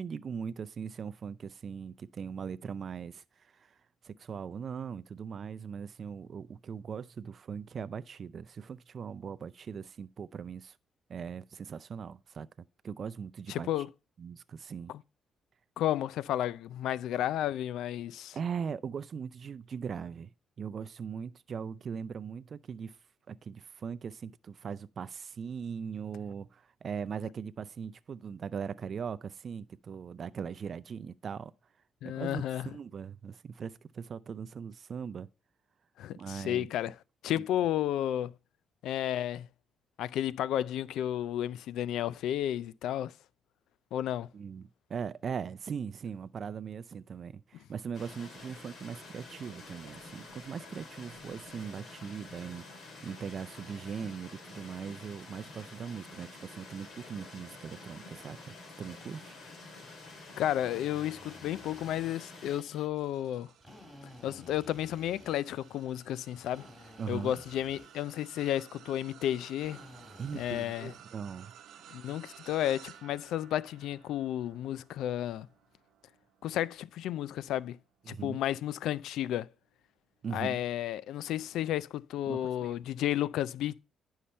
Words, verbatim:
digo muito assim se é um funk assim que tem uma letra mais sexual ou não e tudo mais, mas assim, o, o o que eu gosto do funk é a batida. Se o funk tiver uma boa batida, assim, pô, pra mim isso é sensacional, saca? Porque eu gosto muito de batida, Tipo, música, assim. co- como você fala mais grave, mais. É, eu gosto muito de, de grave. E eu gosto muito de algo que lembra muito aquele, f- aquele funk, assim, que tu faz o passinho, é, mas aquele passinho, tipo, do- da galera carioca, assim, que tu dá aquela giradinha e tal. É quase um Aham. samba, assim, parece que o pessoal tá dançando samba, Sei, mas... cara. Tipo, é, aquele pagodinho que o M C Daniel fez e tal. Ou não? Hum. É, é, sim, sim, uma parada meio assim também. Mas também gosto muito de um funk mais criativo também, assim. Quanto mais criativo for, assim, em batida, em, em pegar subgênero e tudo mais, eu mais gosto da música, né? Tipo assim, eu também curto muito música eletrônica, saca? Tu também curte? Cara, eu escuto bem pouco, mas eu sou. Eu, sou- eu também sou meio eclético com música, assim, sabe? Eu Aham. gosto de M... Eu não sei se você já escutou M T G. É... M P B? Não. Nunca escutou, é tipo mais essas batidinhas com música. Com certo tipo de música, sabe? Tipo, Uhum. mais música antiga. Ah, Uhum. É... Eu não sei se você já Uma coisa escutou meio... D J Lucas B.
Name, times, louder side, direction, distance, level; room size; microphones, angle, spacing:
voice 1, 0.0-3.8 4.0-10.8 11.1-12.5 12.8-13.8 14.2-14.9 18.3-20.3 20.6-23.0 23.3-31.5 32.0-35.3 36.1-36.7 37.3-37.4 44.3-59.4 67.0-67.4 70.2-71.5 78.1-78.4 80.2-80.6 82.3-82.8, right 6 dB, 50° right, 0.4 m, -40 dB
voice 2, 13.5-13.9 14.9-15.0 15.8-18.4 32.0-32.7 36.0-36.9 37.2-38.3 38.8-39.5 40.0-43.1 43.9-44.3 60.4-63.5 64.2-66.7 67.1-69.8 70.3-70.9 71.9-75.5 76.4-77.8 78.1-79.5 80.3-83.8, left 12 dB, 85° left, 0.3 m, -32 dB
sound 1, 47.9-62.6, left 3 dB, 65° left, 4.0 m, -49 dB
Drill, 60.6-62.9 63.6-65.8 66.5-68.4 69.6-71.0, left 1 dB, 15° left, 3.3 m, -54 dB
sound 2, 62.9-78.5 79.0-79.2 80.5-80.6, right 9 dB, 75° right, 0.8 m, -56 dB
10.0 x 5.6 x 4.2 m
cardioid pair, 90°, 0 cm